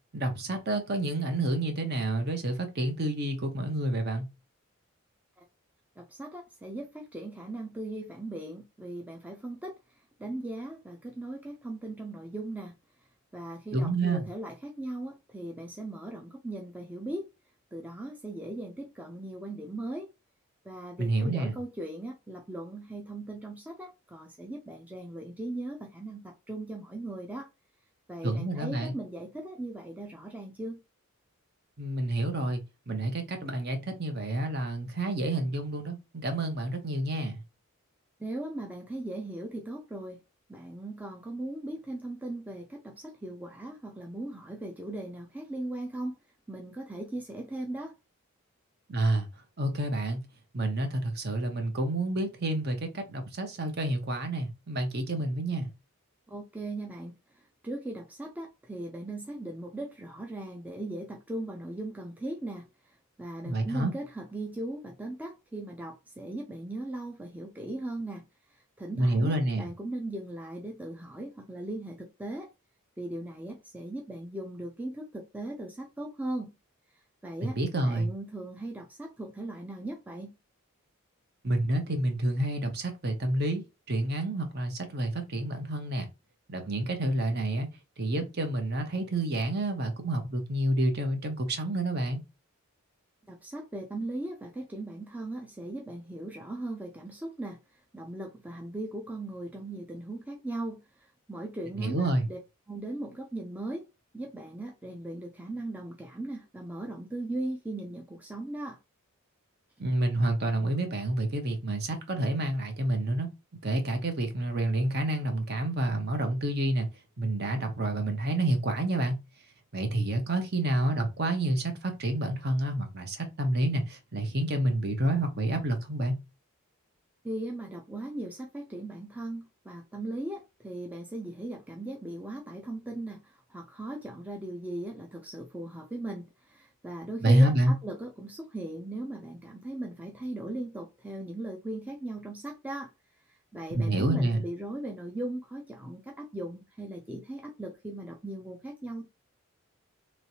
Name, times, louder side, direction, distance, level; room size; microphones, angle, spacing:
voice 1, 0.1-4.3 13.7-14.2 21.0-21.5 28.2-28.9 31.8-37.4 48.9-49.3 49.6-50.2 50.5-55.7 63.4-63.9 69.0-69.7 77.6-78.1 81.4-86.1 86.5-87.7 88.0-92.2 101.8-102.3 109.8-113.3 113.6-116.9 117.2-119.1 119.7-126.2 137.2-137.7 143.7-144.4, right 1 dB, 50° right, 0.8 m, -29 dB
voice 2, 6.0-9.7 10.2-12.7 13.3-17.2 17.7-20.1 20.6-27.5 28.1-30.8 38.2-40.2 40.5-46.1 46.5-47.9 56.3-62.7 63.2-68.2 68.8-72.5 73.0-76.6 77.2-77.6 77.8-80.4 93.3-97.6 97.9-100.9 101.3-102.4 102.7-103.8 104.1-108.8 127.2-142.9 143.5-149.1, right 1 dB, 5° right, 0.4 m, -38 dB
3.2 x 3.0 x 2.8 m
head